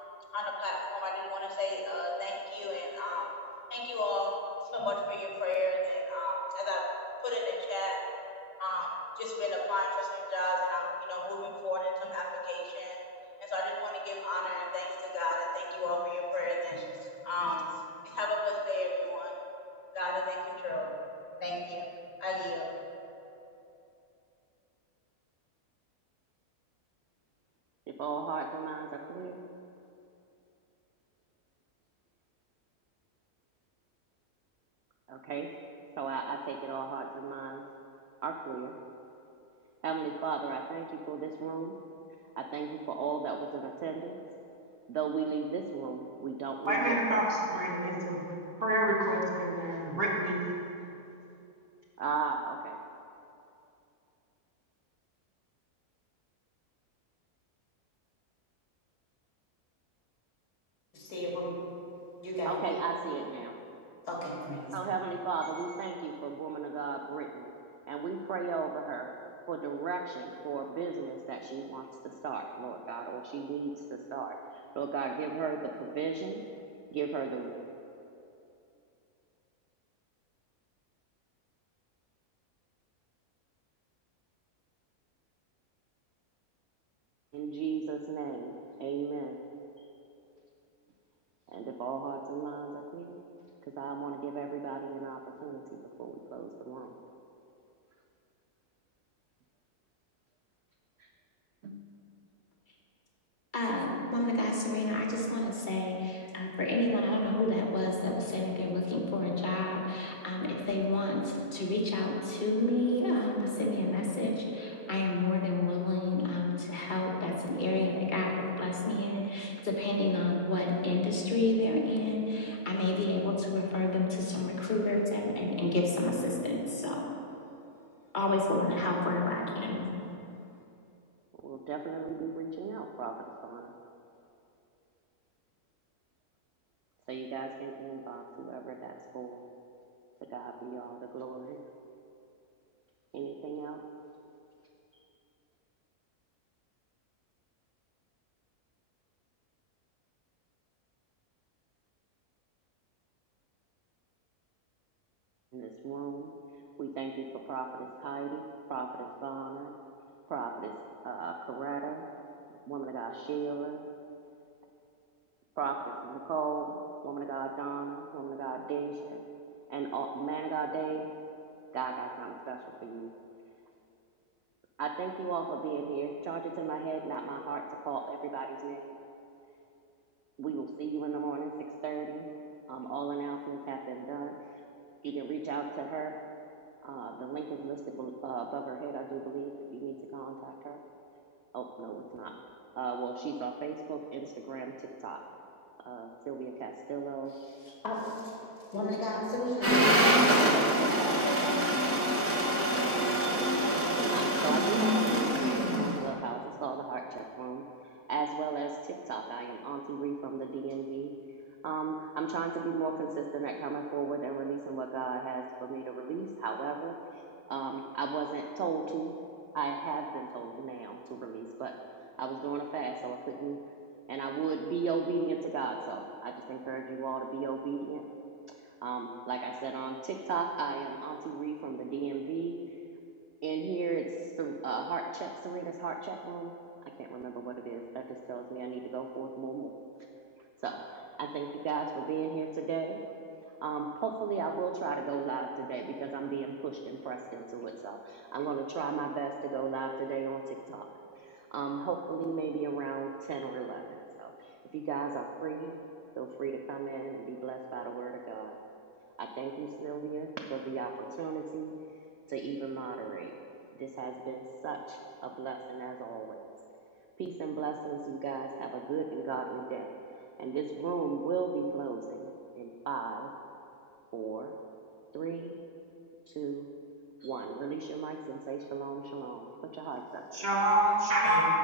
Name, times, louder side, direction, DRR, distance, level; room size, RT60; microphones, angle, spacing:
voice 1, 0.3-3.3 3.7-4.3 4.7-6.8 7.2-8.0 8.6-13.0 13.4-16.8 17.2-17.6 18.0-19.3 19.9-20.9 21.4-21.8 22.2-22.7, left 1 dB, 55° left, -1 dB, 1.6 m, -33 dB
voice 2, 28.0-29.4 35.1-35.5 36.0-37.6 38.2-38.7 39.8-41.7 42.4-44.2 44.9-47.2 52.0-52.8 62.5-63.5 64.7-67.5 67.9-69.1 69.5-71.9 72.2-76.4 76.9-77.6 87.3-88.5 88.8-89.4 91.5-93.2 93.8-95.6 96.0-96.9 101.0-101.1 101.6-101.8 131.4-133.2 133.4-133.7 137.1-139.4 140.3-141.6 143.1-143.8 155.5-156.3 156.8-159.7 160.3-160.7 161.0-162.0 162.7-163.9 165.6-169.2 169.7-171.1 171.7-173.1 174.8-179.0 180.4-181.5 181.8-182.3 182.7-184.4 185.0-186.1 186.8-190.8 191.5-192.3 192.8-195.2 195.9-197.3 200.3-200.7 204.1-211.1 211.6-217.2 217.5-219.2 219.5-221.7 222.0-223.6 224.1-228.0 228.5-228.6 228.8-232.6 233.4-236.5 237.0-239.7 240.6-243.0 243.6-250.9 251.2-255.8 256.2-258.6 259.2-261.7 262.3-263.3 263.8-266.5 267.2-269.9 270.4-272.3 272.5-273.3 274.1-274.5 275.1-275.6 276.4-276.7 277.2-280.6, right 5 dB, 70° right, 4 dB, 0.6 m, -36 dB
voice 3, 46.6-48.2 48.6-50.4 280.3-281.4, right 1 dB, 40° right, -5 dB, 1.8 m, -28 dB
voice 4, 60.9-61.5 62.2-62.8 64.1-64.7 197.3-198.4 198.7-204.0 281.2-281.4, left 1 dB, 80° left, -4 dB, 2.5 m, -36 dB
voice 5, 103.5-127.0 128.1-129.9, left 2 dB, 35° left, 0 dB, 1.1 m, -30 dB
Coffee Beans in Grinder + Grinding, 199.6-206.1, equal, 10° right, 0.7 m, -26 dB
9.0 x 6.5 x 5.2 m, 2.8 s
omnidirectional pair, 1.6 m